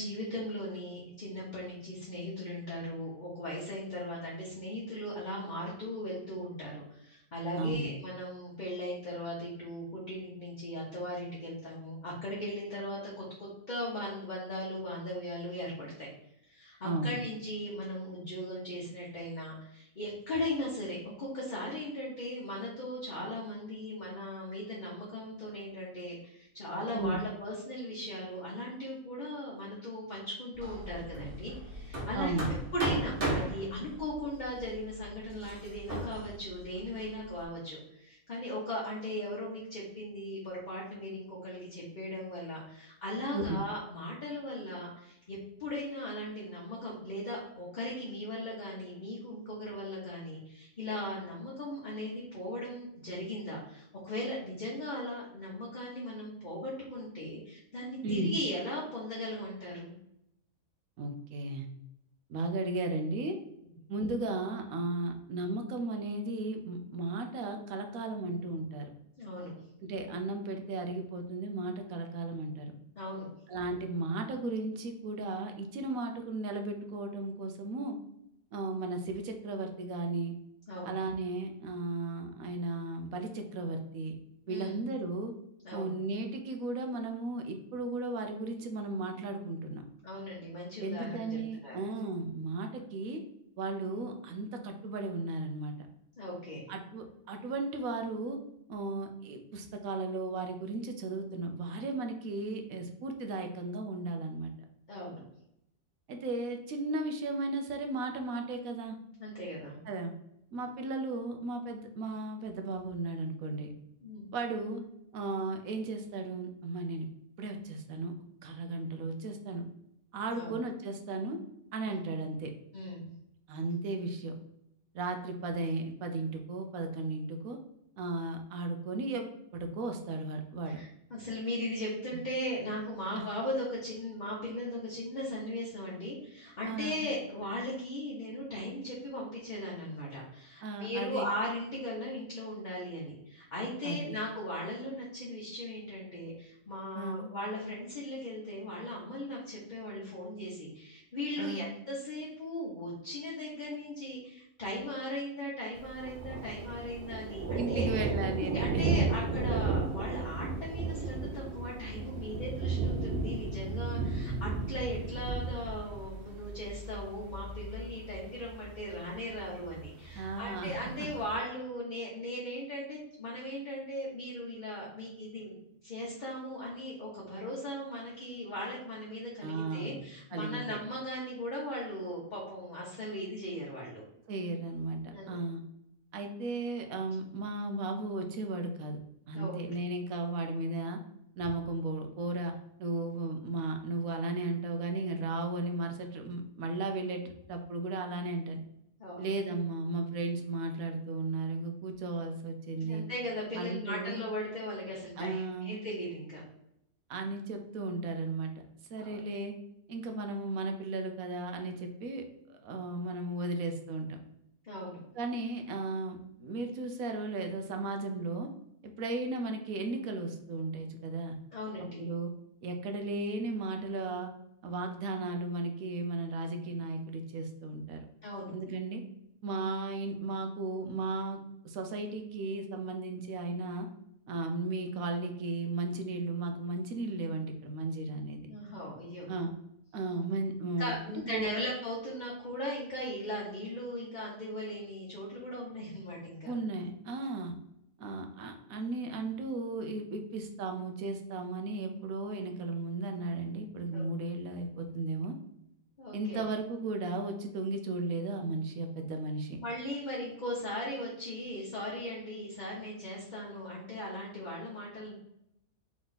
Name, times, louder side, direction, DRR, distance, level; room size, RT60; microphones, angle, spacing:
voice 1, 0.0-16.1 16.5-32.3 32.7-59.9 69.2-69.6 73.0-73.3 80.7-81.0 84.5-84.7 85.6-85.9 90.0-91.7 96.2-96.7 104.9-105.2 109.2-109.8 114.0-114.3 120.3-120.5 121.8-122.0 122.7-123.1 130.8-175.5 175.8-184.0 185.1-185.4 189.3-189.6 199.0-199.2 202.8-206.4 208.9-209.2 214.6-215.1 221.5-222.1 228.2-228.6 238.5-239.3 240.8-246.5 253.9-254.0 256.0-256.4 259.6-265.1, left 1 dB, 35° left, -5 dB, 1.0 m, -38 dB
voice 2, 7.6-7.9 16.8-17.2 26.9-27.2 32.1-32.5 43.3-43.6 58.0-58.3 61.0-61.7 62.3-63.4 63.9-68.9 69.8-72.7 73.5-78.0 78.5-80.3 80.8-84.2 84.5-85.3 85.7-89.8 90.8-93.2 93.6-95.7 96.7-98.4 98.7-104.5 106.1-109.0 109.9-110.1 110.5-113.7 114.3-114.8 115.1-117.1 117.4-118.1 118.4-119.6 120.1-121.4 121.7-122.5 123.5-124.4 124.9-127.6 128.0-129.3 129.5-130.8 133.1-133.3 136.6-137.1 140.6-141.3 143.8-144.2 146.9-147.3 151.4-151.7 157.5-158.8 170.2-170.8 179.4-180.0 180.3-180.8 184.3-185.6 186.1-189.0 189.3-191.0 191.4-192.5 192.8-198.6 199.2-203.1 203.5-204.2 205.2-205.8 207.1-208.5 208.9-209.5 209.9-212.2 212.6-214.2 215.1-218.5 219.0-221.4 221.8-222.3 222.6-224.3 224.6-228.1 228.5-229.0 229.4-233.9 234.3-238.5 239.3-239.5 239.9-241.5 246.4-247.5 248.0-255.4 256.1-259.6, right 2 dB, 85° right, 5 dB, 1.1 m, -35 dB
Hammer, 30.5-37.4, right 2 dB, 45° right, 1.2 m, -37 dB
Thunder, 155.8-171.3, right 3 dB, 65° right, 0.8 m, -34 dB
3.6 x 3.1 x 3.9 m, 0.77 s
omnidirectional pair, 1.4 m